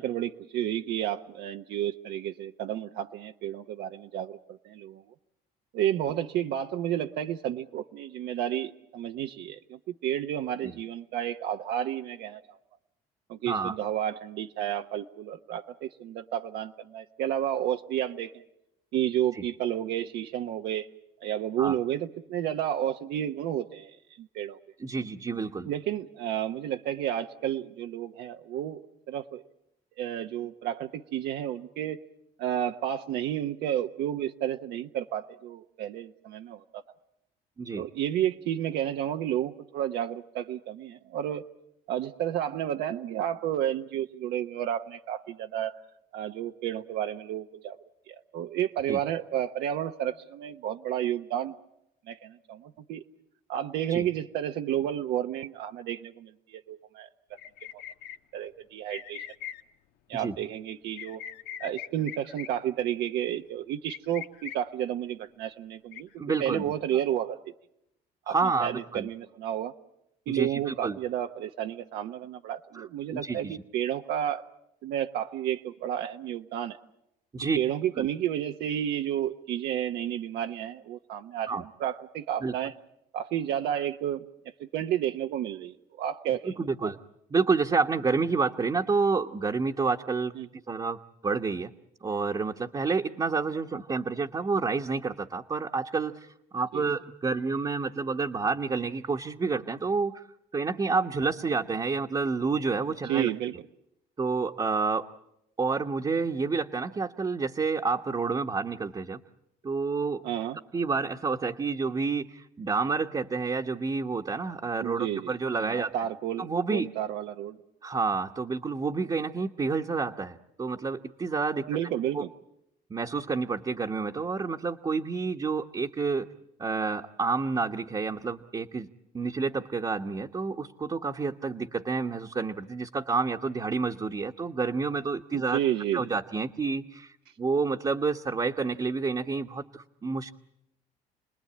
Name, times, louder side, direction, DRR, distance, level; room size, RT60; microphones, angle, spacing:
voice 1, 0.0-5.0 5.7-12.6 13.3-18.4 18.9-20.9 21.2-23.9 24.2-24.6 25.6-28.8 29.1-29.4 30.0-32.0 32.4-36.6 37.8-41.4 41.9-45.8 46.1-47.8 48.1-51.5 52.1-53.0 53.5-57.1 58.3-59.3 60.1-61.2 61.6-66.1 66.4-67.4 68.3-69.7 70.3-74.4 74.8-76.8 77.5-82.7 83.1-84.3 84.6-86.5 86.8-86.9 90.4-90.5 96.7-96.9 103.1-103.5 110.2-110.6 114.8-115.3 115.6-117.6 121.7-122.3 135.3-136.1, right 11 dB, 80° right, 4 dB, 1.1 m, -31 dB
voice 2, 24.8-25.7 37.6-37.9 48.9-49.0 53.9-54.1 60.2-60.3 66.2-66.7 68.3-69.1 70.3-71.0 72.7-72.8 73.1-73.6 77.3-77.6 78.0-78.1 81.5-81.6 82.4-82.5 86.6-87.0 87.3-90.3 90.7-91.7 92.0-100.2 100.5-103.3 104.2-105.1 105.6-109.2 109.6-110.3 110.7-115.9 116.4-116.9 117.8-121.7 122.1-122.2 122.9-126.3 126.6-128.9 129.1-135.6 135.9-137.1 137.4-140.3, right 4 dB, 25° right, 1 dB, 1.1 m, -29 dB
sound 1, 57.4-58.2 58.9-59.6 60.9-62.5 63.9-64.6 65.9-66.1, left 10 dB, 90° left, 1.2 m, -40 dB
30.0 x 20.0 x 8.7 m, 0.83 s
cardioid pair, 110°, 17 cm